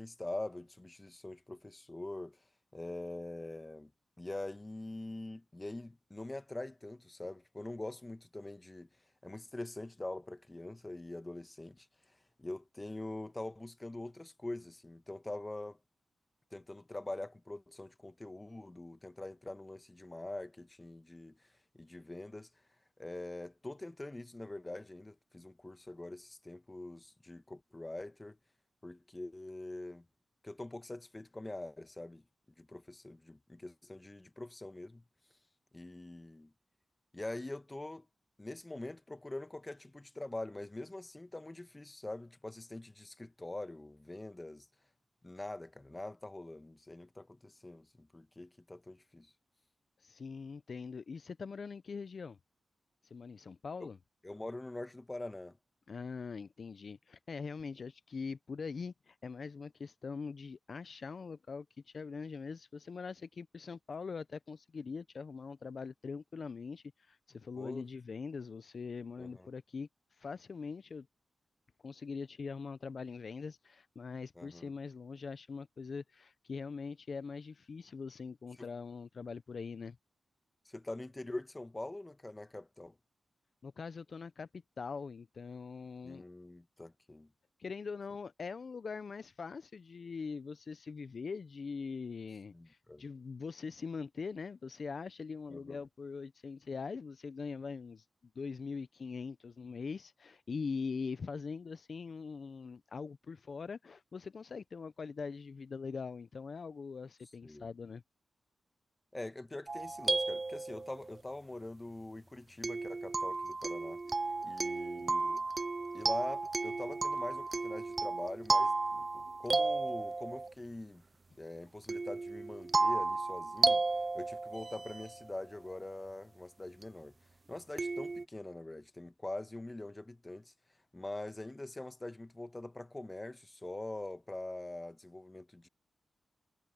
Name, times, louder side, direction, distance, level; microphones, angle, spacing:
voice 1, 0.0-2.4 2.7-3.9 4.2-8.9 9.2-11.9 12.4-15.8 16.5-21.4 21.7-22.5 23.0-28.4 28.8-30.0 30.4-32.2 32.6-35.0 35.7-36.5 37.1-38.1 38.4-44.7 45.2-49.3 53.8-53.9 54.2-55.6 67.6-67.9 69.2-69.5 74.3-74.7 78.6-78.7 80.6-83.0 86.0-87.3 92.5-93.0 95.5-95.8 107.4-107.6 109.1-114.0 114.4-115.4 115.9-121.0 121.4-123.8 124.1-127.2 127.5-130.5 130.9-135.7, left 2 dB, 20° left, 1.2 m, -44 dB
voice 2, 50.0-52.4 53.0-54.0 55.9-71.1 71.8-80.0 83.6-86.2 87.6-98.1 98.4-108.0, left 5 dB, 60° left, 0.5 m, -42 dB
sound 1, 109.7-111.1 112.6-120.5 121.9-125.2 126.8-126.9 127.8-128.2, right 3 dB, 35° right, 0.3 m, -33 dB
cardioid pair, 80°, 0 cm